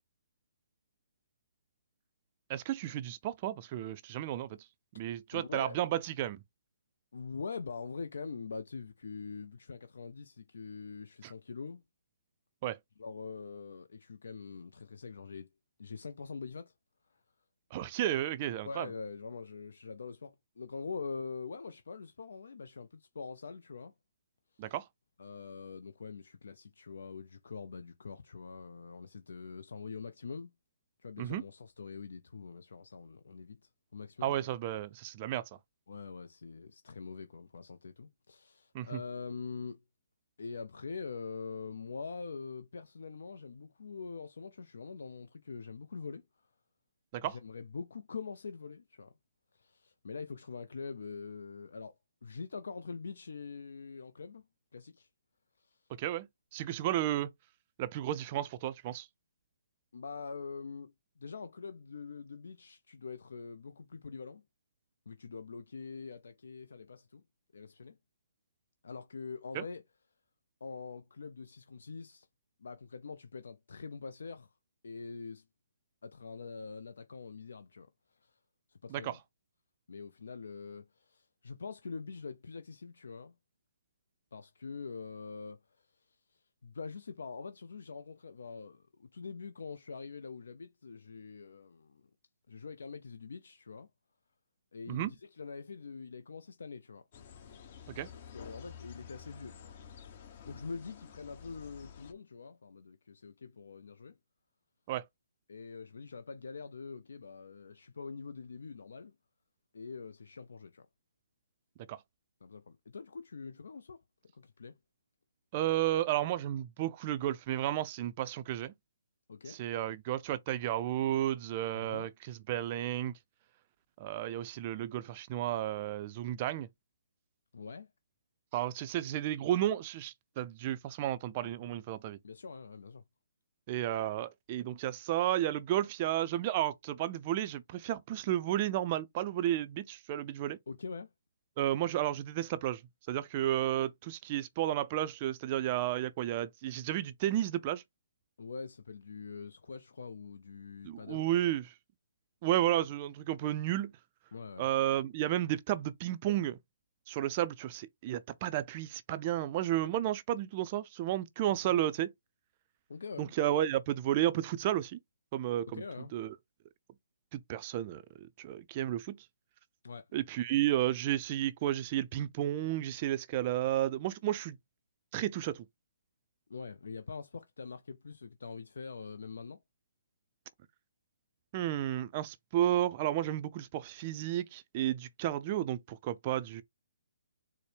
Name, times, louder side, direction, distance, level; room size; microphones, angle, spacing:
voice 1, 2.5-4.5 5.0-6.4 11.2-11.3 12.6-12.8 17.7-18.9 24.6-24.8 31.2-31.4 34.2-35.4 38.7-39.0 47.1-47.4 56.0-56.3 56.5-57.3 57.8-59.1 69.5-69.6 78.9-79.2 94.9-95.1 97.9-98.1 104.9-105.0 111.9-112.0 115.5-118.7 119.5-123.1 124.0-126.7 128.5-132.2 133.7-140.6 141.6-142.8 143.1-147.8 150.8-151.7 152.4-153.9 154.6-156.6 157.1-162.1 163.2-165.0 165.3-165.8 166.1-166.3 167.3-169.2 170.1-174.6 175.1-175.6 181.5-186.6, right 12 dB, 35° right, 0.4 m, -32 dB
voice 2, 5.3-5.8 7.1-11.8 13.0-15.5 15.8-16.7 17.1-17.2 18.6-23.9 24.5-24.8 25.2-30.5 31.0-34.4 35.9-39.8 40.4-46.2 47.2-49.1 49.5-51.9 52.2-54.5 54.7-55.1 55.6-55.8 59.9-64.4 65.1-67.2 67.5-68.0 68.8-69.8 70.6-72.3 72.6-74.5 74.8-75.4 76.0-77.9 78.2-78.4 78.7-79.2 79.9-83.3 84.3-92.1 92.5-93.9 94.7-97.0 98.3-99.7 100.5-104.2 105.5-109.2 109.7-110.9 112.4-114.0 114.3-114.8 119.3-119.6 121.8-122.1 127.5-127.9 131.7-131.8 132.2-133.0 140.7-141.1 148.4-151.2 154.3-154.7 161.6-161.9 162.9-163.3 165.7-166.1 169.8-170.1 176.5-179.6, left 5 dB, 70° left, 0.4 m, -44 dB
sound 1, 97.1-102.1, left 7 dB, 40° left, 0.8 m, -50 dB
4.3 x 2.0 x 3.3 m
hypercardioid pair, 140°, 0 cm